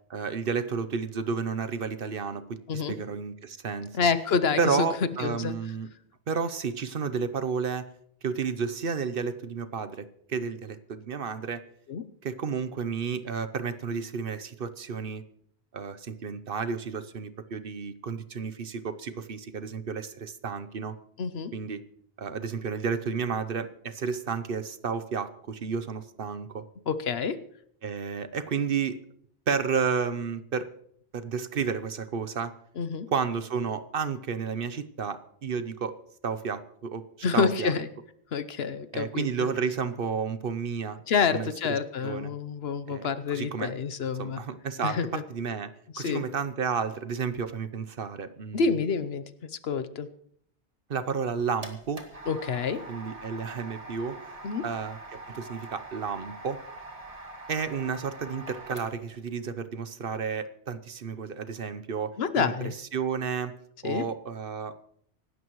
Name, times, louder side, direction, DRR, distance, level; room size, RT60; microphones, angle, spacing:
voice 1, 0.1-3.9 4.6-5.9 6.3-7.9 8.2-11.6 12.2-15.2 15.7-21.0 21.5-21.8 22.2-26.6 27.8-29.0 29.5-30.7 31.1-32.5 33.1-35.9 36.2-37.0 37.3-37.7 38.9-41.0 41.3-41.8 42.0-42.3 42.9-43.7 44.2-45.7 46.0-48.8 50.9-52.0 52.9-54.4 54.6-56.6 57.5-62.5 62.9-63.5 63.8-64.8, right 6 dB, 55° right, 12 dB, 0.9 m, -31 dB
voice 2, 3.9-4.9 5.2-5.5 11.9-12.0 21.2-21.5 26.9-27.4 32.8-33.1 37.2-37.9 38.3-39.3 41.1-44.4 44.8-45.2 45.9-46.2 48.5-50.1 52.3-52.8 54.4-54.6 62.2-62.7 63.8-64.1, left 5 dB, 65° left, 13 dB, 1.0 m, -28 dB
sound 1, 51.1-59.2, right 2 dB, 35° right, 1.9 m, -44 dB
25.5 x 12.5 x 3.1 m, 0.66 s
omnidirectional pair, 1.2 m